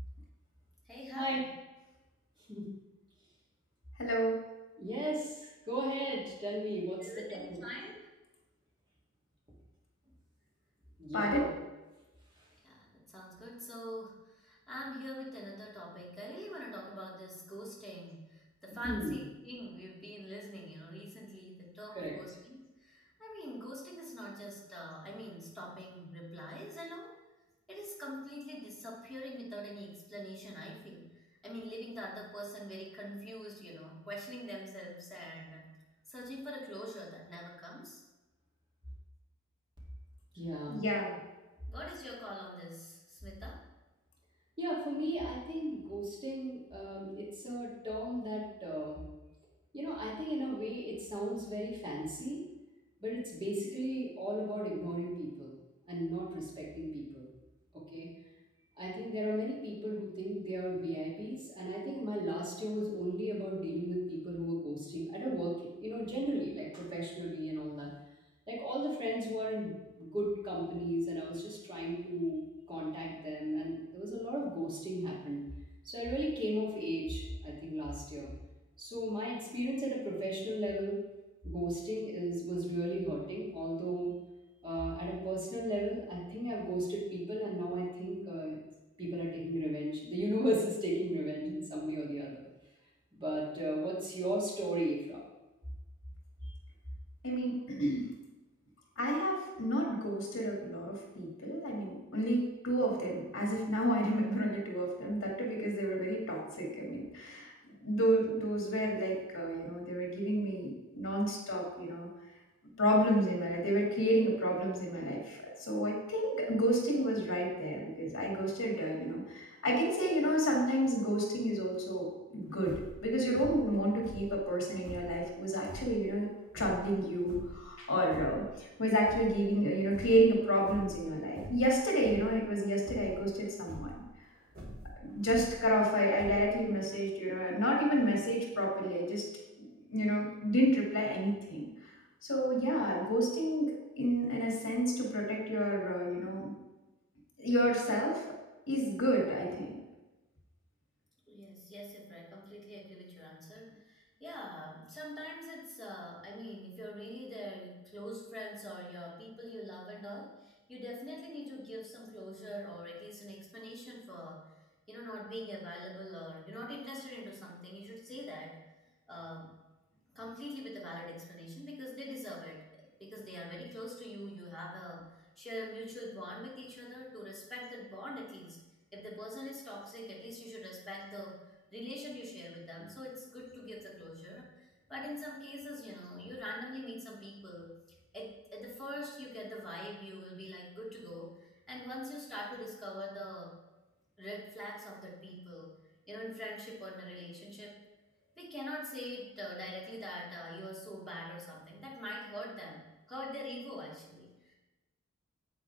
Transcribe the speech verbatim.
Hey, hi. Hi. Hello. Yes, go ahead. Tell me what's the Everything topic? fine? Yeah. Pardon? Yeah, that sounds good. So, I'm here with another topic. I really want to talk about this ghosting, the fancy thing we've been listening, you know, recently, the term of Correct. ghosting. I mean, ghosting is not just, uh, I mean, stopping replies alone. It is completely disappearing without any explanation, I feel. I mean, leaving the other person very confused, you know, questioning themselves and searching for a closure that never comes. Yeah. Yeah. What is your call on this, Smita? Yeah, for me, I think ghosting, um, it's a term that, uh, you know, I think in a way it sounds very fancy, but it's basically all about ignoring people and not respecting people. Okay. I think there are many people who think they are V I Ps, and I think my last year was only about dealing with people who were ghosting at a work, you know, generally, like professionally and all that. Like all the friends who are in good companies, and I was just trying to contact them, and there was a lot of ghosting happened. So I really came of age, I think, last year. So my experience at a professional level, ghosting is was really hurting. Although uh, at a personal level, I think I've ghosted people, and now I think uh, people are taking revenge. The universe is taking revenge in some way or the other. But uh, what's your story, Ifra? I mean, I have not ghosted a lot of people. I mean, only two of them. As of now, I remember only two of them. That too because they were very toxic. I mean, those those were like uh, you know they were giving me non-stop you know problems in my life. They were creating a problems in my life. So I think ghosting was right there because I ghosted. Uh, you know, I can say you know sometimes ghosting is also good because you don't want to keep a person in your life who is actually you know troubling you or uh, who is actually giving uh, you know creating a problems in your life. Yesterday, you know, it was yesterday I ghosted someone just cut off. I, I directly messaged, you know, not even messaged properly. I just, you know, didn't reply anything. So yeah, ghosting in in a sense to protect your, uh, you know, yourself is good. I think. Yes, yes, Ifra, I completely agree with your answer. Yeah, sometimes it's, uh, I mean, if you're really their close friends or your people you love and all, you definitely need to give some closure or at least an explanation for, you know, not being available or you're not interested into something. You should say that. Um, completely with a valid explanation because they deserve it because they are very close to you. You have a share a mutual bond with each other to respect that bond. At least if the person is toxic, at least you should respect the relation you share with them. So it's good to give the closure. But in some cases, you know, you randomly meet some people. At, at the first you get the vibe, you will be like good to go, and once you start to discover the red flags of that people, you know, in friendship or in a relationship, we cannot say it uh, directly that uh, you are so bad or something. That might hurt them, hurt their ego actually.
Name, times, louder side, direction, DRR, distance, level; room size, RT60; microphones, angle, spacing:
voice 1, 0.9-1.5 7.0-8.1 12.6-27.1 27.7-31.1 31.4-35.7 36.1-38.0 41.7-43.6 151.3-164.5 164.9-168.6 169.1-169.5 170.1-178.6 178.9-181.4 181.7-187.7 188.1-193.6 194.2-195.7 196.1-197.8 198.4-204.5, equal, ahead, -6 dB, 2.6 m, -45 dB
voice 2, 4.0-4.4 11.1-11.5 40.7-41.2 97.2-98.0 99.0-107.5 107.8-112.1 112.8-122.1 122.3-122.7 123.0-134.0 135.0-139.2 139.6-141.7 142.3-143.7 144.0-146.5 147.4-148.2 148.7-149.7, equal, 70° left, 0 dB, 2.3 m, -31 dB
voice 3, 4.8-7.0 7.3-7.4 11.0-11.5 18.8-19.2 21.9-22.1 40.3-40.8 44.6-49.0 49.7-52.4 53.0-55.5 55.9-57.3 57.9-58.1 58.8-65.5 65.8-67.9 68.5-72.4 72.7-75.4 75.8-78.3 78.8-81.0 81.4-84.1 84.6-88.6 89.0-92.5 93.1-95.2 96.4-96.5, equal, 25° right, -5 dB, 2.7 m, -36 dB
sound 1, 122.6-123.0 123.3-123.7 124.0-125.2 125.6-126.0 126.5-127.6 128.0-128.5 128.9-129.6 129.9-130.3 130.6-131.0 131.3-131.7 132.0-132.4 132.8-133.2 133.6-133.9 134.5-135.7 136.1-136.7, equal, 50° right, 2.9 m, -45 dB
9.6 x 8.2 x 3.5 m, 1.1 s
head